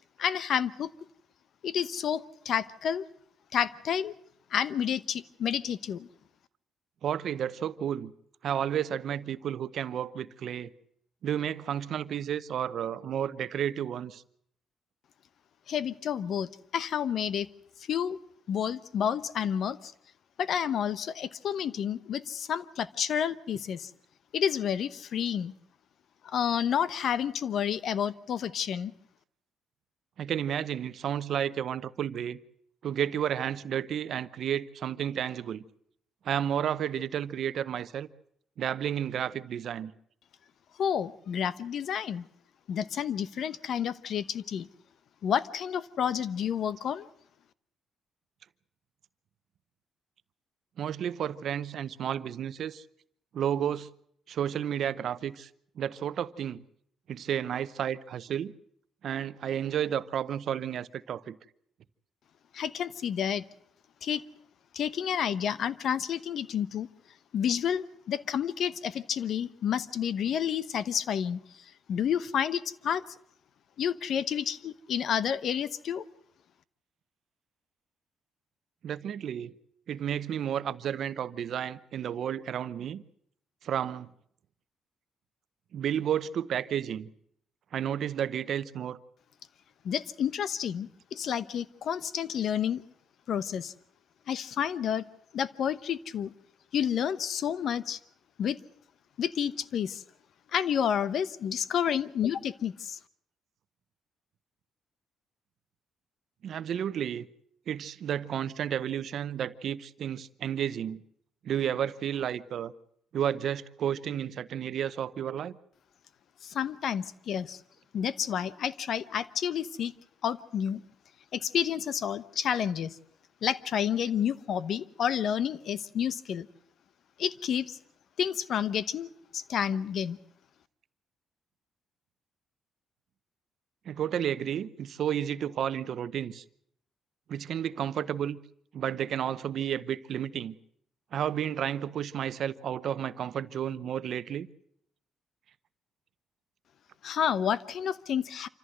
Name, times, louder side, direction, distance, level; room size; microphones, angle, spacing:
voice 1, 0.2-0.9 1.6-3.0 3.5-4.1 4.5-6.1 15.7-17.5 17.8-18.2 18.5-19.9 20.4-23.9 24.3-25.5 26.2-28.9 40.8-42.3 42.7-44.7 45.2-47.1 62.5-63.4 64.0-64.2 64.7-66.9 67.3-73.0 73.8-76.0 89.8-92.8 93.3-93.7 94.3-95.0 95.3-96.3 96.7-98.0 98.4-98.6 99.2-100.0 100.5-103.0 116.4-117.6 117.9-119.9 120.2-120.8 121.3-123.0 123.4-126.5 127.2-127.8 128.2-130.2 147.0-148.5, left 8 dB, 65° left, 0.9 m, -30 dB
voice 2, 7.0-8.1 8.4-10.7 11.2-14.2 30.2-32.4 32.8-35.6 36.2-38.1 38.6-39.9 50.8-52.8 53.3-53.9 54.3-55.5 55.8-56.6 57.1-58.5 59.0-61.4 78.8-79.5 79.9-83.0 83.6-84.1 85.7-87.1 87.7-89.0 106.4-107.3 107.7-111.0 111.4-112.7 113.1-115.6 133.9-136.4 137.3-138.4 138.7-140.5 141.1-144.5, right 9 dB, 65° right, 0.8 m, -32 dB
26.5 x 14.5 x 7.8 m
cardioid pair, 90°, 0 cm